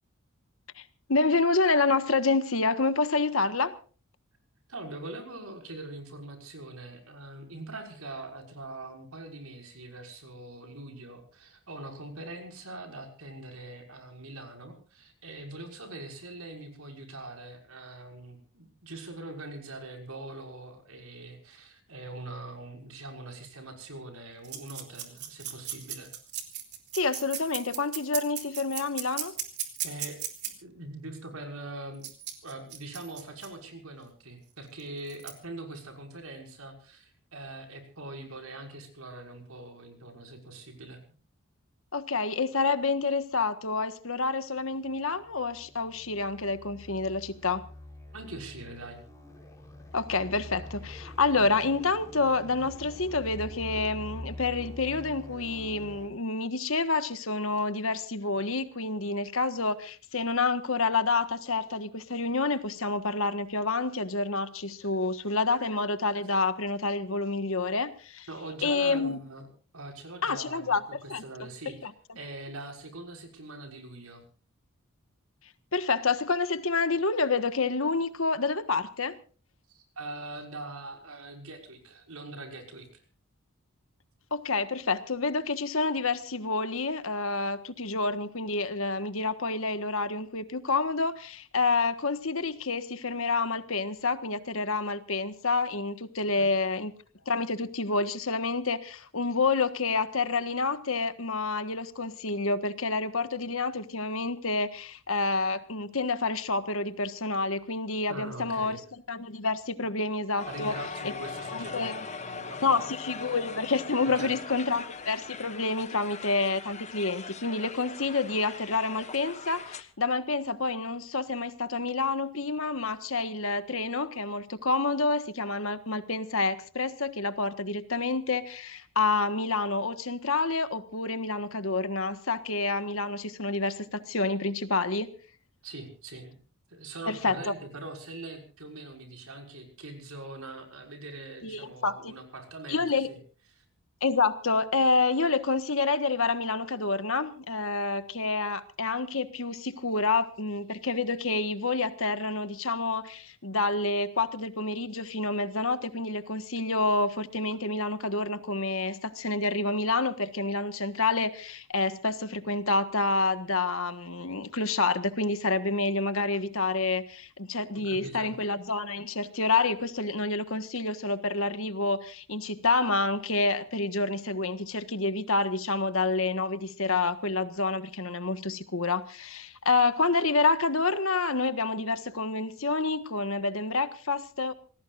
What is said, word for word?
Benvenuto nella nostra agenzia, come posso aiutarla? Salve, volevo chiedere un'informazione. Eh, in pratica, tra un paio di mesi, verso luglio, ho una conferenza da attendere a Milano e volevo sapere se lei mi può aiutare, ehm, giusto per organizzare il volo e, e una, un- diciamo, una sistemazione, un, un hotel, se possibile. Sì, assolutamente. Quanti giorni si fermerà a Milano? Eh, giusto per, eh, eh, diciamo, facciamo cinque notti, perché attendo questa conferenza, eh, e poi vorrei anche esplorare un po' intorno, se possibile. Ok, e sarebbe interessato a esplorare solamente Milano o a, sci- a uscire anche dai confini della città? Anche uscire, dai. Ok, perfetto. Allora, intanto dal nostro sito vedo che mh, per il periodo in cui mh, mi diceva ci sono diversi voli, quindi nel caso se non ha ancora la data certa di questa riunione possiamo parlarne più avanti, aggiornarci su- sulla data in modo tale da prenotare il volo migliore. No, ho già E... la, eh, ce l'ho Ah, ce l'ha già già, con questa data, perfetto, sì, perfetto. è la seconda settimana di luglio. Perfetto, la seconda settimana di luglio vedo che è l'unico... Da dove parte? Eh, da eh, Gatwick, Londra Gatwick. Ok, perfetto. Vedo che ci sono diversi voli eh, tutti i giorni, quindi eh, mi dirà poi lei l'orario in cui è più comodo. Eh, consideri che si fermerà a Malpensa, quindi atterrerà a Malpensa in tutte Ok. le- in- tramite tutti i voli. C'è solamente un volo che atterra a Linate, ma glielo sconsiglio perché l'aeroporto di Linate ultimamente eh, mh, tende a fare sciopero di personale, quindi abbiamo- Ah, ok. stiamo riscontrando diversi problemi, La esatto. ringrazio di E questa anche... suggerimento. No, si figuri perché stiamo proprio riscontrando diversi problemi tramite tanti clienti, quindi le consiglio di atterrare a Malpensa. Da Malpensa poi non so se è mai stato a Milano prima, ma c'è il treno che è molto comodo, si chiama Mal- Malpensa Express che la porta direttamente a Milano o Centrale oppure Milano Cadorna. Sa che a Milano ci sono diverse stazioni principali? Sì, sì, sono al Perfetto. corrente, però se lei più o meno mi dice anche che zona, eh, vedere, Sì, diciamo, un infatti. Io appartamento, sì. le, esatto, eh, io le consiglierei di arrivare a Milano Cadorna, eh, che è anche più sicura, mh, perché vedo che i voli atterrano, diciamo, dalle quattro del pomeriggio fino a mezzanotte, quindi le consiglio fortemente Milano Cadorna come stazione di arrivo a Milano, perché Milano Centrale è spesso frequentata da, mh, clochard, quindi sarebbe meglio magari evitare cioè, Ho di stare in capito. quella zona in certi orari. Questo gli- non glielo consiglio solo per l'arrivo in città, ma anche per i giorni seguenti. Cerchi di evitare, diciamo, dalle nove di sera quella zona perché non è molto sicura. Eh, quando arriverà a Cadorna, noi abbiamo diverse convenzioni con bed and breakfast.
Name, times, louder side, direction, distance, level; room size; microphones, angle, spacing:
voice 1, 1.1-3.8 26.9-29.3 41.9-47.6 49.9-68.3 68.6-69.2 70.2-70.8 71.1-71.5 71.8-71.9 75.7-79.2 84.3-96.9 97.3-108.8 109.1-110.7 111.5-112.0 112.6-135.1 137.1-137.5 141.4-142.1 142.7-143.1 144.0-184.5, left 3 dB, 65° left, 1.5 m, -28 dB
voice 2, 4.7-26.1 29.8-30.2 30.6-32.1 32.4-41.0 48.1-49.0 68.3-69.5 69.7-71.9 72.1-74.2 79.7-83.0 96.4-96.5 108.1-108.8 110.5-112.9 114.1-114.4 135.6-136.4 136.7-143.2 167.7-168.4, right 2 dB, 80° right, 5.9 m, -42 dB
sound 1, 24.4-30.5 32.0-33.5 34.8-34.9 35.1-35.3, right 10 dB, 50° right, 3.6 m, -36 dB
sound 2, 44.7-56.1, left 1 dB, 15° left, 4.0 m, -45 dB
Crowd, 110.4-119.8, left 5 dB, 30° left, 1.2 m, -40 dB
27.5 x 19.0 x 2.5 m
head